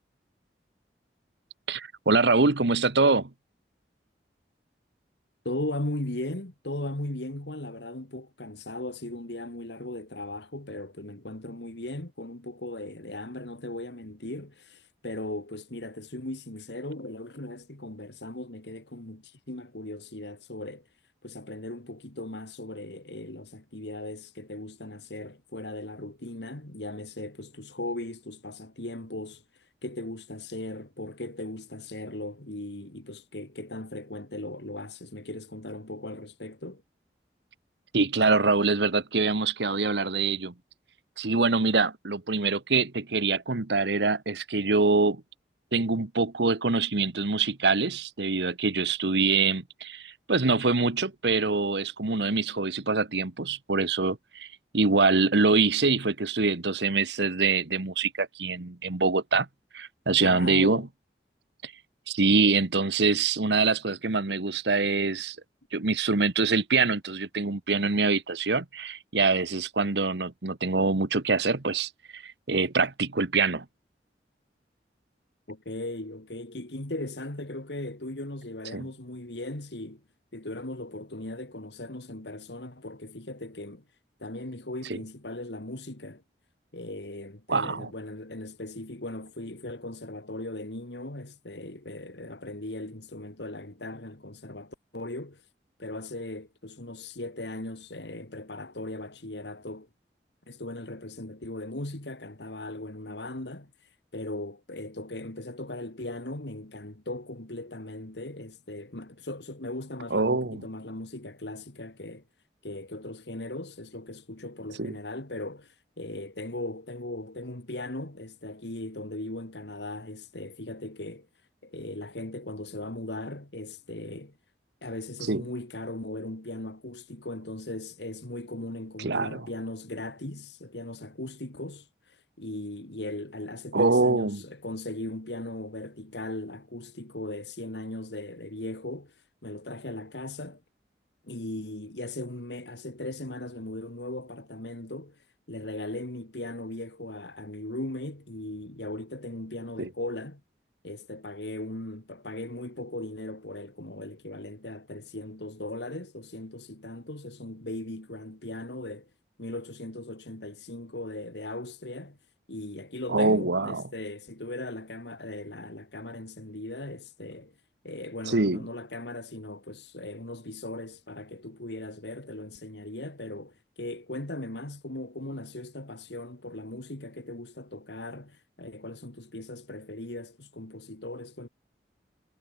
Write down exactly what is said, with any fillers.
Hola Raúl, ¿cómo está todo? Todo va muy bien, todo va muy bien, Juan. La verdad, un poco cansado, ha sido un día muy largo de trabajo, pero pues me encuentro muy bien, con un poco de, de hambre, no te voy a mentir. Pero pues mira, te soy muy sincero, de la última vez que conversamos me quedé con muchísima curiosidad sobre, pues aprender un poquito más sobre eh, las actividades que te gustan hacer fuera de la rutina, llámese pues tus hobbies, tus pasatiempos, qué te gusta hacer, por qué te gusta hacerlo y, y, pues qué, qué tan frecuente lo, lo haces. ¿Me quieres contar un poco al respecto? Sí, claro, Raúl, es verdad que habíamos quedado de hablar de ello. Sí, bueno, mira, lo primero que te quería contar era, es que yo tengo un poco de conocimientos musicales debido a que yo estudié, pues no fue mucho, pero es como uno de mis hobbies y pasatiempos, por eso igual lo hice y fue que estudié dos semestres de, de música aquí en, en Bogotá, la ciudad donde vivo. ¡Wow! Sí, entonces una de las cosas que más me gusta es, yo- mi instrumento es el piano, entonces yo tengo un piano en mi habitación y a veces cuando no, no tengo mucho que hacer, pues eh, practico el piano. Ok, ok, qué, qué interesante. Creo que tú y yo nos Sí. llevaríamos muy bien si, si tuviéramos la oportunidad de conocernos en persona, porque fíjate que también mi hobby Sí. principal es la música. Eh, te- Wow. bueno, en, en específico, bueno, fui, fui al conservatorio de niño, este, eh, aprendí el instrumento de la guitarra en el conservatorio, pero hace pues, unos siete años eh, en preparatoria, bachillerato, estuve en el representativo de música, cantaba algo en una banda, pero eh, toqué, empecé a tocar el piano, me encantó completamente. Este, ma- so- so- me gusta más la, un Oh, poquito más la música clásica que, que, que otros géneros, es lo que escucho por lo sí. general, pero eh, tengo, tengo, tengo un piano este, aquí donde vivo en Canadá. Este, fíjate que eh, la gente cuando se va a mudar, este, a veces es Sí, muy caro mover un piano acústico, entonces es muy común encontrar claro. pianos gratis, pianos acústicos. Y, y el, al- hace tres Oh, años conseguí un piano vertical acústico de cien años de, de viejo, me lo traje a la casa y, y hace, un me- hace tres semanas me mudé a un nuevo apartamento, le regalé mi piano viejo a, a mi roommate y, y ahorita tengo un piano de sí. cola. Este, pagué, un, pa- pagué muy poco dinero por él, como el equivalente a trescientos dólares, doscientos y tantos. Es un Baby Grand Piano de mil ochocientos ochenta y cinco de, de Austria. Y aquí lo Oh, tengo. wow. Este, si tuviera la, cama, eh, la, la cámara encendida, este, eh, bueno, no, Sí. no la cámara, sino pues eh, unos visores para que tú pudieras ver, te lo enseñaría, pero que cuéntame más cómo, cómo nació esta pasión por la música, qué te gusta tocar, eh, cuáles son tus piezas preferidas, tus compositores.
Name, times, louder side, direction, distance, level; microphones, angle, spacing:
voice 1, 1.7-3.3 37.9-40.5 41.2-45.2 45.7-54.5 54.7-59.5 59.7-60.8 61.6-61.7 62.1-65.4 65.7-73.6 78.7-78.9 84.9-85.0 87.5-87.9 110.1-110.6 114.8-114.9 125.3-125.4 129.0-129.5 133.7-134.4 149.8-149.9 163.1-163.8 168.3-168.6, right 3 dB, 75° right, 1.3 m, -24 dB
voice 2, 5.4-20.8 21.2-29.4 29.8-36.8 60.2-60.9 75.5-80.0 80.3-83.8 84.2-86.2 86.7-95.4 95.8-99.9 100.5-103.7 104.1-112.2 112.6-115.7 116.0-121.3 121.6-124.3 124.8-139.1 139.4-140.6 141.2-145.2 145.5-150.4 150.8-159.1 159.4-162.2 162.5-167.6 167.8-181.5, left 1 dB, 80° left, 2.6 m, -38 dB
head